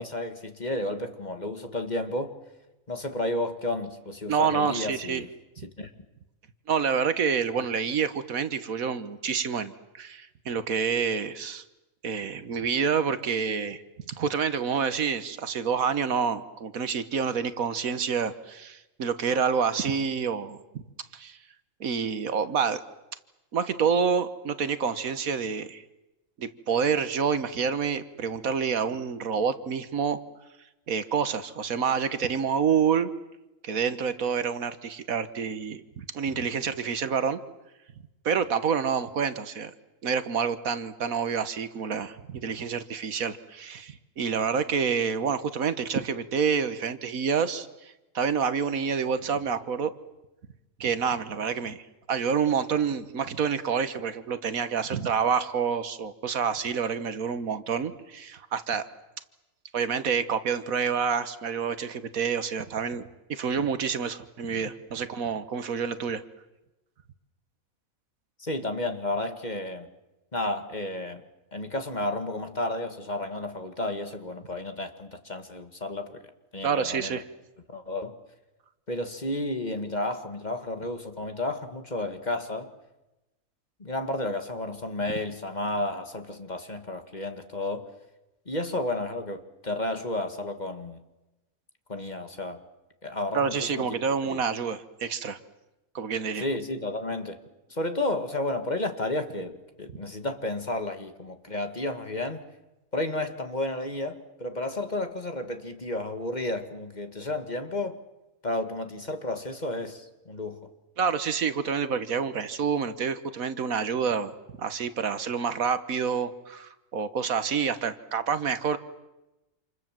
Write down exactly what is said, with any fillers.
sabía que existía y de golpe es como lo uso todo el tiempo. No sé por ahí vos qué onda, tipo, si No, usas no, sí, guías, sí. si, si tenés- No, la verdad que, bueno, la guía justamente influyó muchísimo en, en lo que es eh, mi vida, porque justamente, como vos decís, hace dos años no, como que no existía, no tenía conciencia de lo que era algo así, o, y, o, va, más que todo, no tenía conciencia de, de poder yo imaginarme preguntarle a un robot mismo eh, cosas. O sea, más allá que teníamos a Google, que dentro de todo era una, arti- arti- una inteligencia artificial, perdón, pero tampoco nos damos cuenta, o sea, no era como algo tan, tan obvio así como la inteligencia artificial. Y la verdad que, bueno, justamente el ChatGPT o diferentes I As, también había una I A de WhatsApp, me acuerdo, que nada, la verdad que me ayudaron un montón, más que todo en el colegio, por ejemplo, tenía que hacer trabajos o cosas así, la verdad que me ayudaron un montón. Hasta, obviamente, he copiado en pruebas, me ayudó ChatGPT, o sea, también influyó muchísimo eso en mi vida. No sé cómo, cómo influyó en la tuya. Sí, también, la verdad es que, nada, eh, en mi caso me agarró un poco más tarde, o sea, ya arrancando la facultad y eso, que bueno, por ahí no tenés tantas chances de usarla porque tenía que Claro, sí, sí. rendir el proveedor. Pero sí, en mi trabajo, en mi trabajo lo reuso. Como mi trabajo es mucho desde casa, gran parte de lo que hacemos, bueno, son mails, llamadas, hacer presentaciones para los clientes, todo. Y eso, bueno, es algo que te reayuda a hacerlo con, con I A, o sea, ahorras Claro, sí, sí, muchísimo como que te da tiempo. una Y ayuda extra, como quien diría. sí, sí, totalmente. Sobre todo, o sea, bueno, por ahí las tareas que, que necesitas pensarlas y como creativas más bien, por ahí no es tan buena la I A, pero para hacer todas las cosas repetitivas, aburridas, como que te llevan tiempo, para automatizar procesos es un lujo. Claro, sí, sí, justamente para que te haga un resumen, o te dé justamente una ayuda así para hacerlo más rápido o cosas así, hasta capaz mejor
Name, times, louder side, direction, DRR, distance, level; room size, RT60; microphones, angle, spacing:
voice 1, 0.0-2.3 2.9-5.3 5.6-5.9 68.4-69.9 70.3-71.2 71.5-76.2 76.5-77.2 77.7-78.1 78.9-82.7 83.8-87.9 88.5-91.0 91.9-92.6 93.0-93.9 94.3-94.4 96.4-97.4 97.7-102.4 102.9-108.0 108.4-110.6, left 2 dB, 30° left, 7 dB, 1.9 m, -32 dB
voice 2, 4.3-5.2 6.7-11.6 12.0-20.8 21.1-21.4 21.8-22.8 23.5-25.8 26.4-30.2 30.9-33.1 33.6-37.4 38.2-39.7 40.0-49.9 50.8-58.9 59.7-63.0 63.3-66.2 76.6-77.2 93.3-95.4 95.9-96.4 111.0-114.3 114.6-118.8, right 6 dB, 75° right, 12 dB, 1.6 m, -28 dB
28.5 x 27.5 x 7.5 m, 1.0 s
omnidirectional pair, 1.5 m